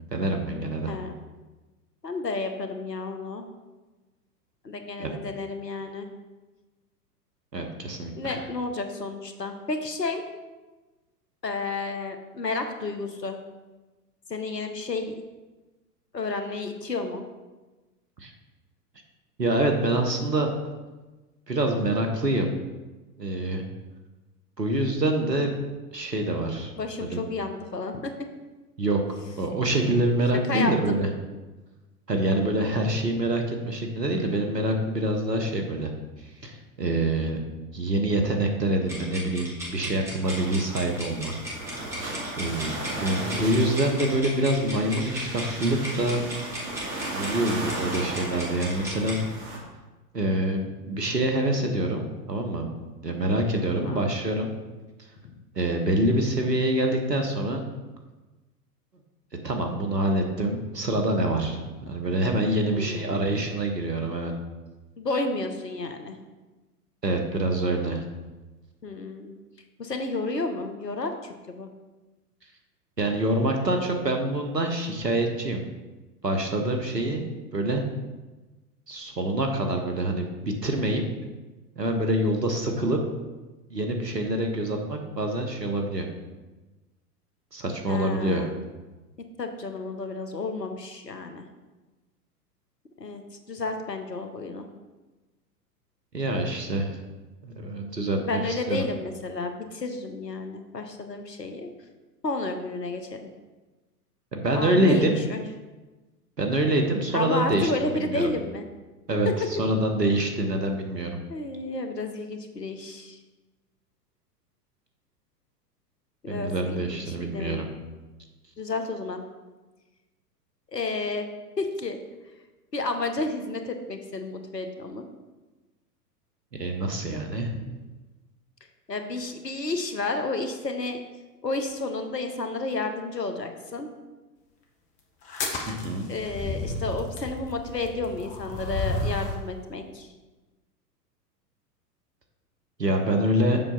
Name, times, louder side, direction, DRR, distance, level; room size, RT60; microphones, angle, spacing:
voice 1, 0.1-0.9 5.0-5.1 7.5-8.4 18.2-18.3 19.4-20.5 21.5-22.5 23.2-23.6 24.6-25.5 25.9-26.7 27.0-27.2 28.8-29.0 29.4-31.1 32.1-35.9 36.4-37.4 37.7-41.3 42.4-46.2 47.1-49.2 50.1-52.7 53.0-54.5 55.5-57.6 59.4-61.6 61.9-64.3 67.0-68.0 73.0-75.6 76.2-77.8 78.9-81.0 81.8-83.0 83.7-86.0 87.5-88.5 96.1-97.0 97.4-98.8 104.3-105.2 106.4-108.3 109.1-109.3 109.6-111.1 116.3-117.7 126.5-127.5 135.7-136.1 142.8-143.6, right 1 dB, 85° right, 4 dB, 1.2 m, -26 dB
voice 2, 0.9-1.2 2.0-3.4 4.6-6.1 8.1-10.2 11.4-13.4 14.3-15.1 16.1-17.2 25.5-25.6 26.8-28.1 30.5-31.0 42.1-42.2 53.1-53.3 53.8-54.1 55.2-55.4 62.7-63.2 65.0-66.2 68.8-69.3 69.8-71.7 87.9-88.5 89.4-91.4 93.0-93.2 93.5-94.7 98.2-101.7 102.2-103.3 104.5-105.5 107.1-108.6 111.3-113.2 116.2-117.6 118.6-119.2 120.7-121.3 121.6-122.0 122.7-125.1 127.5-127.7 128.9-131.0 131.4-133.9 136.1-140.1, left 3 dB, 85° left, 6 dB, 1.0 m, -31 dB
sound 1, 38.9-49.2, equal, 5° right, 1.5 m, -37 dB
sound 2, 40.2-49.6, right 2 dB, 50° right, 2.0 m, -36 dB
sound 3, 135.2-139.4, left 2 dB, 15° left, 0.7 m, -32 dB
7.3 x 5.8 x 4.0 m, 1.2 s
figure-of-eight pair, 100°, 48 cm